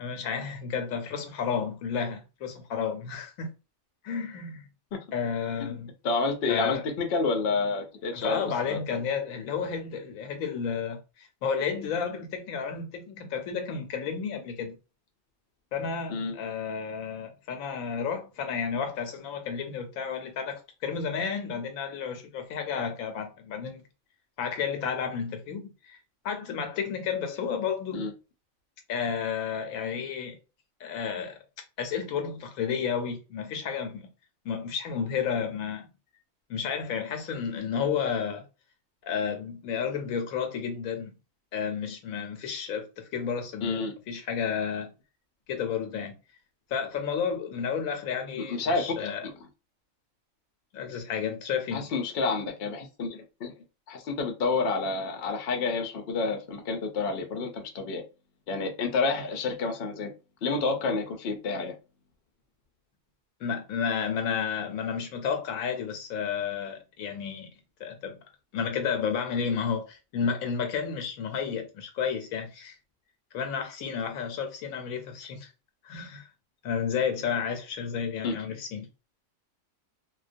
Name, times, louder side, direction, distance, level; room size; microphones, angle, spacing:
voice 1, 0.0-3.5 4.0-4.6 5.1-5.9 6.5-6.8 8.1-14.7 15.7-23.8 24.4-26.0 26.2-28.1 28.9-30.4 30.8-31.4 31.8-34.1 34.4-35.9 36.5-38.4 39.0-41.1 41.5-44.9 45.5-46.2 46.7-49.2 50.7-51.9 63.4-67.5 67.8-68.2 68.5-72.7 73.3-75.5 75.8-76.3 76.6-78.9, left 6 dB, 90° left, 1.0 m, -31 dB
voice 2, 6.0-8.4 8.7-9.0 16.1-16.3 27.9-28.1 43.6-43.9 48.4-49.0 51.7-53.5 53.9-58.0 58.5-60.1 60.4-61.7 75.2-75.3 78.2-78.3, left 4 dB, 60° left, 0.7 m, -29 dB
2.3 x 2.2 x 2.5 m
omnidirectional pair, 1.4 m